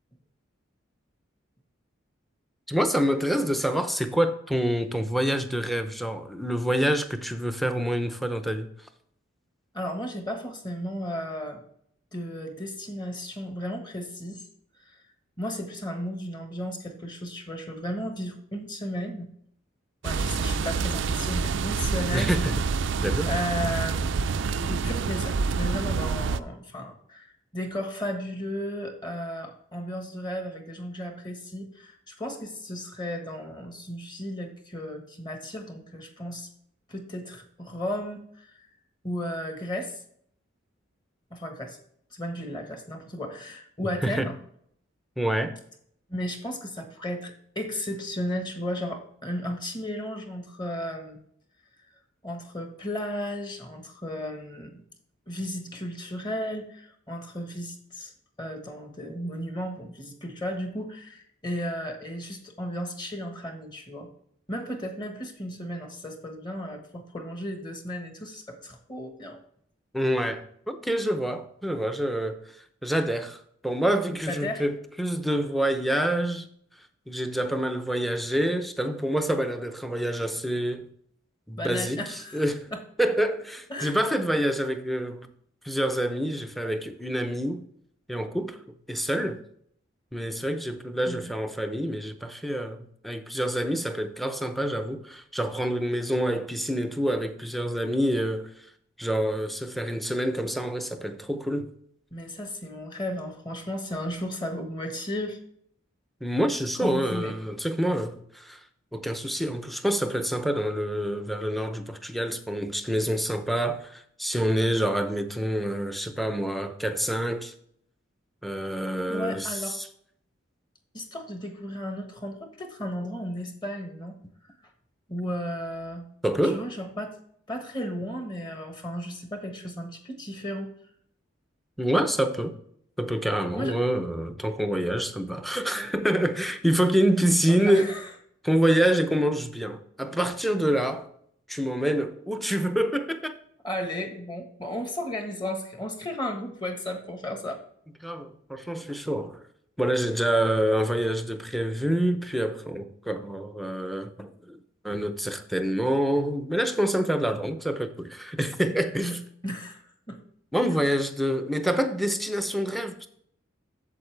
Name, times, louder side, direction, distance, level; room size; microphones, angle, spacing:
voice 1, 2.7-8.7 22.1-22.5 23.0-23.3 44.0-44.3 45.2-45.6 69.9-72.4 72.8-76.5 77.1-80.9 81.5-82.7 83.0-85.3 85.6-87.6 88.1-88.6 88.9-89.4 90.1-98.7 99.0-101.7 106.2-108.6 108.9-117.5 118.4-119.9 126.2-126.6 131.8-132.6 133.0-137.9 138.4-141.1 141.5-143.4 148.0-149.4 149.8-159.2 160.5-163.1, right 1 dB, ahead, 0.6 m, -27 dB
voice 2, 9.7-11.6 12.1-14.4 14.8-14.9 15.4-19.3 20.0-22.3 23.2-24.1 24.6-36.5 36.9-38.7 39.0-40.0 41.3-41.8 42.1-44.3 46.1-51.2 52.2-54.8 55.3-58.1 58.4-64.1 64.5-69.4 74.3-74.6 81.6-82.4 82.7-82.8 83.7-84.0 91.1-91.3 102.1-105.4 106.8-107.4 119.1-119.8 120.9-124.2 125.1-126.1 126.4-127.2 127.5-130.7 133.5-133.8 137.2-138.1 143.6-147.6 159.0-159.1 159.4-159.8 160.1-160.2, equal, 25° left, 1.3 m, -34 dB
sound 1, 20.0-26.4, right 5 dB, 70° right, 0.4 m, -27 dB
8.4 x 7.4 x 3.3 m
head